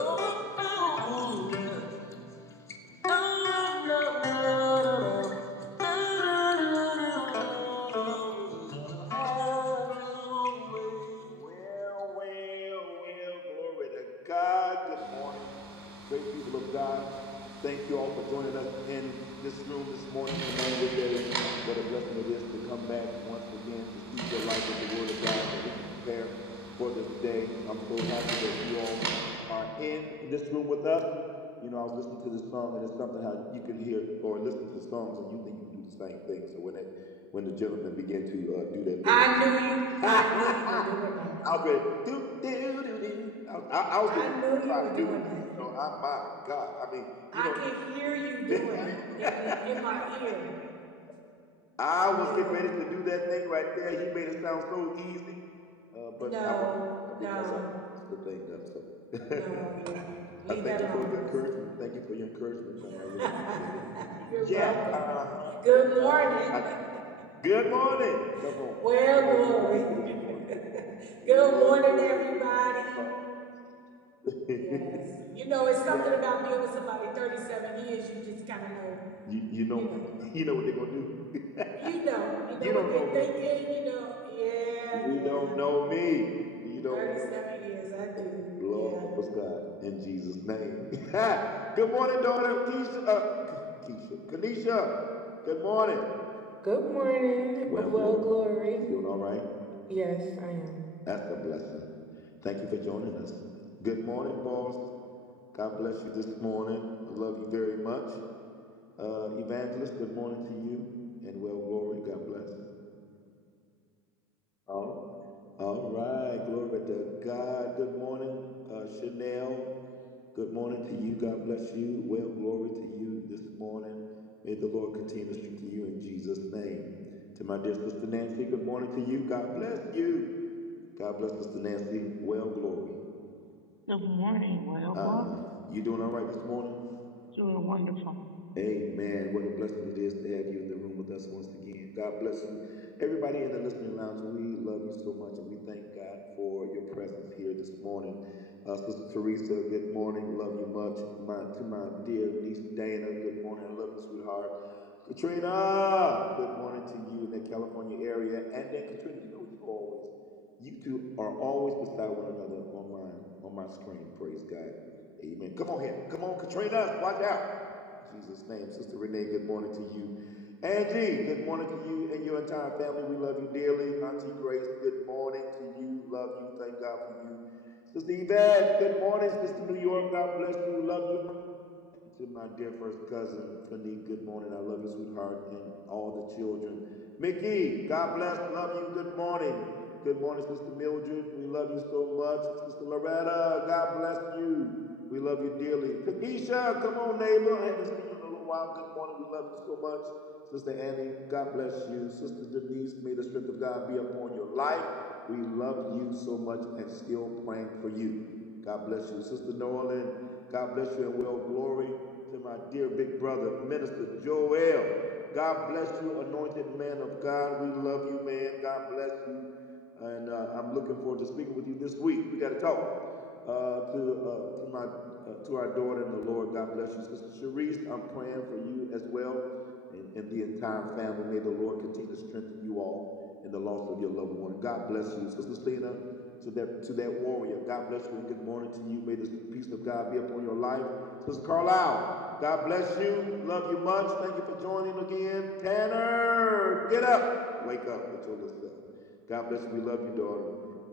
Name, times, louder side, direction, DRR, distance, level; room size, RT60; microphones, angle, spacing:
voice 1, 0.0-1.8 3.0-5.3 5.8-11.1 11.4-15.5 16.1-17.0 17.6-19.2 19.4-21.3 21.7-22.4 22.7-23.9 24.1-25.7 26.1-26.3 26.8-29.0 29.5-31.0 31.6-34.5 34.9-35.7 36.0-36.8 37.3-39.2 40.0-40.8 41.4-41.8 42.1-44.3 44.7-45.1 45.6-47.0 47.3-47.6 48.5-50.3 51.8-55.2 55.9-56.7 57.3-57.6 58.3-58.6 59.3-59.7 60.5-63.3 63.6-63.7 64.4-66.6 67.4-68.7 69.3-69.8 70.2-70.4 70.7-70.8 71.3-72.6 73.0-73.1 74.2-74.8 75.8-76.3 79.3-79.9 80.3-81.1 81.6-81.7 82.6-83.3 85.0-86.3 86.6-87.3 88.6-91.4 91.8-93.2 93.5-93.6 93.9-94.0 94.3-94.9 95.5-96.0 97.7-98.2 98.9-99.4 101.1-101.8 102.4-103.3 103.8-104.7 105.6-108.0 109.0-110.8 111.2-112.4 114.7-114.9 115.6-118.4 118.7-119.6 120.4-124.0 124.4-125.3 125.6-126.9 127.4-127.8 128.0-130.2 131.0-132.9 134.9-135.4 135.7-136.7 138.6-142.6 143.0-147.1 147.4-147.5 147.8-148.1 148.7-148.8 149.1-150.9 151.2-154.5 155.2-160.0 160.6-161.7 162.0-163.2 163.4-164.7 165.2-167.4 168.1-170.1 170.6-174.1 174.4-177.4 178.1-181.3 182.2-186.8 187.2-189.6 190.0-192.4 192.8-194.7 195.1-198.7 199.0-199.4 199.7-200.0 200.5-202.1 202.4-204.8 205.3-208.1 208.7-210.1 210.5-211.9 212.3-214.9 215.3-219.4 220.0-222.8 223.4-224.9 225.3-226.9 227.4-229.4 229.9-232.1 232.3-233.0 233.4-236.0 236.5-239.3 239.5-240.8 241.3-242.0 242.4-247.2 247.6-248.0 248.3-248.7 249.3-250.5, left 3 dB, 20° left, 3 dB, 2.9 m, -32 dB
sound 1, 15.0-29.2, right 3 dB, 75° right, 5.3 m, -39 dB
voice 2, 39.0-39.7 40.0-41.4 44.1-45.4 47.3-48.9 49.2-50.5 52.0-52.6 56.2-56.8 57.2-57.7 59.3-60.2 60.4-61.3 62.9-65.0 65.6-66.7 68.8-69.8 70.5-73.1 74.6-75.0 75.3-79.0 79.7-80.0 81.8-85.5 86.9-88.5 88.7-89.1, right 6 dB, 40° right, 3 dB, 4.6 m, -29 dB
voice 3, 96.6-98.8 99.9-100.8, right 1 dB, 5° right, 2 dB, 3.9 m, -29 dB
voice 4, 133.9-135.3 137.3-138.2, left 1 dB, 90° left, 10 dB, 1.1 m, -30 dB
25.0 x 18.5 x 7.8 m, 2.4 s
figure-of-eight pair, 80°, 13 cm